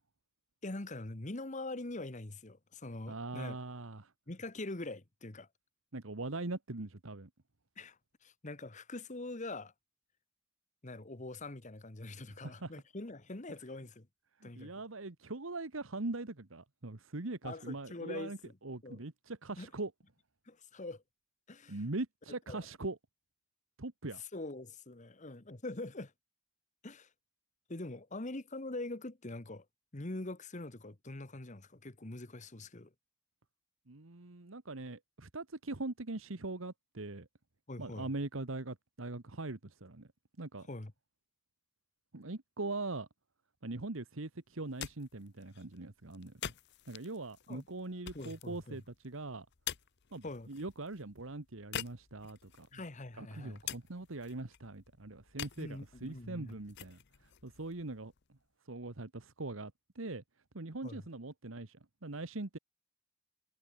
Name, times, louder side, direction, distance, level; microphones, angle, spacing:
voice 1, 0.6-3.6 4.3-5.5 7.8-9.7 10.8-14.1 14.4-14.7 17.4-18.5 18.8-19.0 19.6-19.7 20.5-21.0 21.5-21.9 22.5-22.6 24.2-26.1 26.8-27.1 27.7-29.6 29.9-32.9 37.7-38.1 40.7-40.9 47.5-47.6 48.1-48.8 50.2-50.5 52.7-53.6 55.6-56.6 60.8-61.0, left 2 dB, 35° left, 1.4 m, -43 dB
voice 2, 3.1-4.1 5.9-7.3 12.4-12.7 14.4-19.9 21.7-23.0 23.8-24.2 33.9-37.3 37.8-40.1 40.4-40.7 42.1-43.1 43.6-46.3 46.9-49.5 50.1-52.7 53.2-57.0 57.4-58.4 58.7-60.2 60.5-62.6, right 2 dB, 75° right, 1.4 m, -41 dB
sound 1, 44.5-58.5, left 10 dB, 55° left, 0.7 m, -48 dB
head